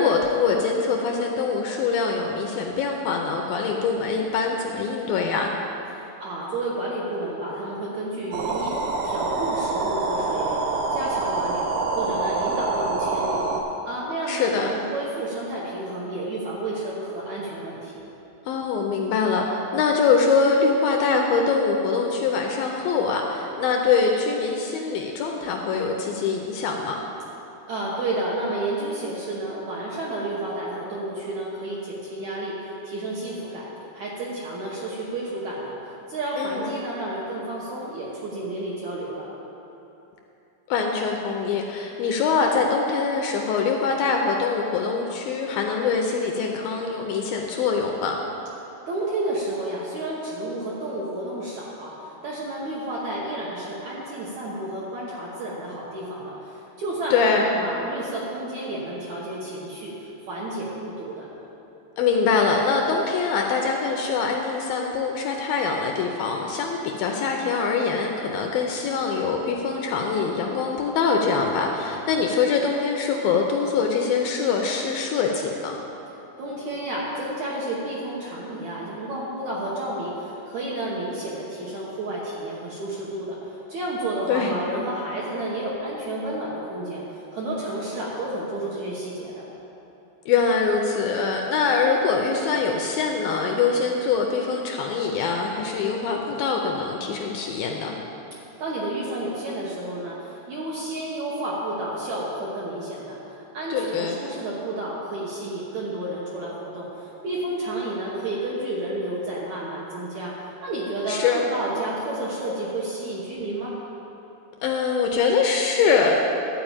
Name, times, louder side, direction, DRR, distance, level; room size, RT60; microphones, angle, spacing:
voice 1, 0.0-5.5 14.3-14.7 18.5-27.0 36.4-36.8 40.7-48.2 57.1-57.5 62.0-75.8 84.3-84.5 90.3-98.0 103.7-104.2 111.1-111.4 114.6-116.2, left 5 dB, 80° left, 1 dB, 2.1 m, -23 dB
voice 2, 5.9-10.6 10.9-11.7 11.9-13.5 13.9-18.0 27.7-33.7 33.9-39.3 48.9-61.3 71.8-71.9 76.4-89.5 98.3-103.2 103.5-113.7, right 1 dB, 65° right, -5 dB, 1.8 m, -31 dB
sound 1, 8.3-13.6, right 3 dB, 85° right, 1.8 m, -26 dB
12.5 x 4.8 x 8.7 m, 3.0 s
omnidirectional pair, 4.7 m